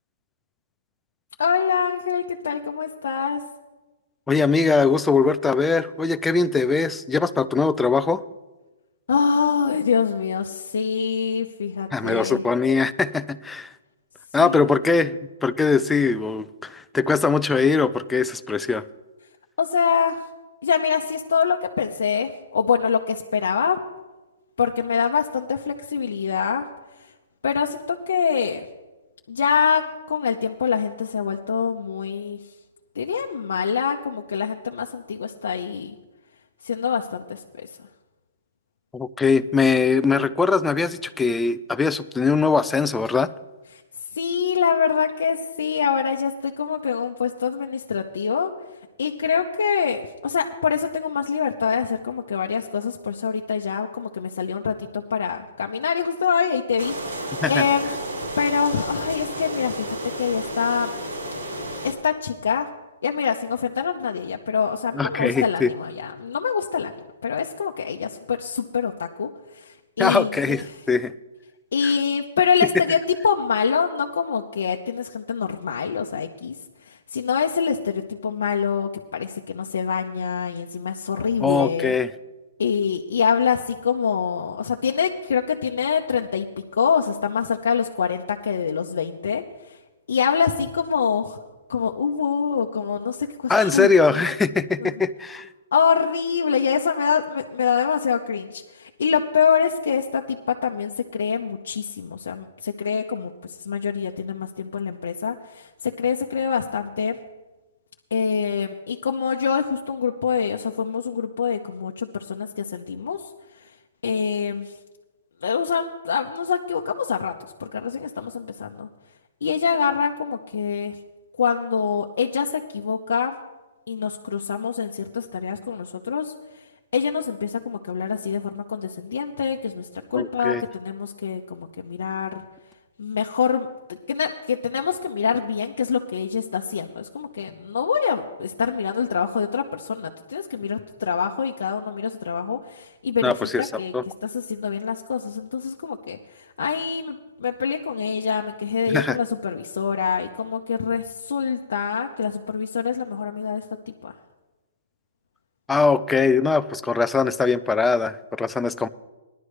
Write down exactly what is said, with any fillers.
Hola Ángel, ¿qué tal? ¿Cómo estás? Oye, amiga, gusto volverte a ver. Oye, qué bien te ves. ¿Ya vas para tu nuevo trabajo? Ay, Dios mío, sí, Ah, me lo fíjate. suponía. Ah, pero ¿por qué? Sí. ¿Por qué decir? ¿O ¿Te cuesta mucho ir o por qué esa expresión? O sea, ya mira, sí es todo lo que pensé, o bueno, lo que esperaba, porque me da bastante flexibilidad, pero siento que ya con el tiempo la gente se ha vuelto muy, diría mala, como que la gente más antigua está ahí siendo bastante espesa. Ok, me, me recuerdas, me habías dicho que habías obtenido un nuevo ascenso, ¿verdad? Sí, la verdad que sí. Ahora ya estoy como que en un puesto administrativo y creo que, o sea, por eso tengo más libertad de hacer como que varias cosas. Por eso ahorita ya como que me salió un ratito para caminar y justo ahí, ahí te vi. Em, pero, ay, es que mira, fíjate que ya está esta chica, ya mira, sin ofender a nadie ya, pero, o sea, a mí no Ok, me gusta el sí. anime ya. No me gusta el anime, pero es como que ella es súper, súper otaku. Ah, ok, Y sí. y, pero el estereotipo malo, no como que tienes gente normal, o sea, X, sino es el estereotipo malo que parece que no se baña y encima es Ok. horrible y, y habla así como, o sea, tiene, creo que tiene treinta y pico, o sea, está más cerca de los cuarenta que de los veinte y habla así como, como, uh, uh, como no sé qué cosa, Ah, ¿en ay, serio? horrible, y eso me da, me, me da demasiado cringe. Y lo peor es que esta tipa también se cree muchísimo, o sea, se cree como, pues es mayor y ya tiene más tiempo en la empresa, se cree, se cree bastante. Eh, y como yo, es justo un grupo de, o sea, fuimos un grupo de como ocho personas que ascendimos, eh, o sea, a- nos equivocamos a ratos, porque recién estamos empezando. Y ella agarra como que cuando ella se equivoca y nos cruzamos en ciertas tareas con nosotros, ella nos empieza como que a hablar así de forma condescendiente, que es nuestra Ok. culpa, que tenemos que como que mirar mejor, que, que tenemos que mirar bien qué es lo que ella está haciendo. Es como que no voy a estar mirando el trabajo de otra persona, tú tienes que mirar tu trabajo y cada uno mira su trabajo y No, pues sí, verifica que, que exacto. estás haciendo bien las cosas. Entonces como que ahí me, me peleé con ella, me quejé de ella con la supervisora y como que resulta que la supervisora es la mejor amiga de esta tipa. Ah, ok. No, pues con razón está bien parada. Con razón es como.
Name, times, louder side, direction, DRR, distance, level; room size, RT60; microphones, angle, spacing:
voice 1, 1.4-3.4 9.1-12.4 14.4-14.6 19.6-20.2 20.6-23.8 24.6-26.7 27.4-28.6 29.3-32.4 32.9-36.0 36.6-37.7 44.1-48.5 49.0-57.9 58.4-60.9 61.5-62.7 63.0-66.9 67.2-70.6 71.7-76.6 76.9-81.9 82.6-86.5 86.7-89.8 90.1-91.4 91.7-93.9 94.8-94.9 95.7-107.2 108.1-113.3 113.6-113.7 114.0-114.7 115.4-117.3 117.6-118.9 119.4-121.0 121.4-123.4 123.9-126.7 126.9-132.4 133.0-143.9 144.2-153.6 154.0-154.1, left 6 dB, 75° left, 2 dB, 0.7 m, -25 dB
voice 2, 4.3-8.2 11.9-13.7 14.3-18.8 38.9-43.3 57.4-57.6 64.9-65.7 70.0-71.1 71.8-71.9 81.4-82.1 93.5-95.5 130.1-130.6 143.2-143.7 143.9-144.0 148.9-149.2 155.7-158.9, left 4 dB, 5° left, 13 dB, 0.3 m, -21 dB
sound 1, 56.8-61.9, right 1 dB, 85° right, 5.1 m, -31 dB
18.5 x 11.0 x 3.2 m, 1.1 s
hypercardioid pair, 155°, 0 cm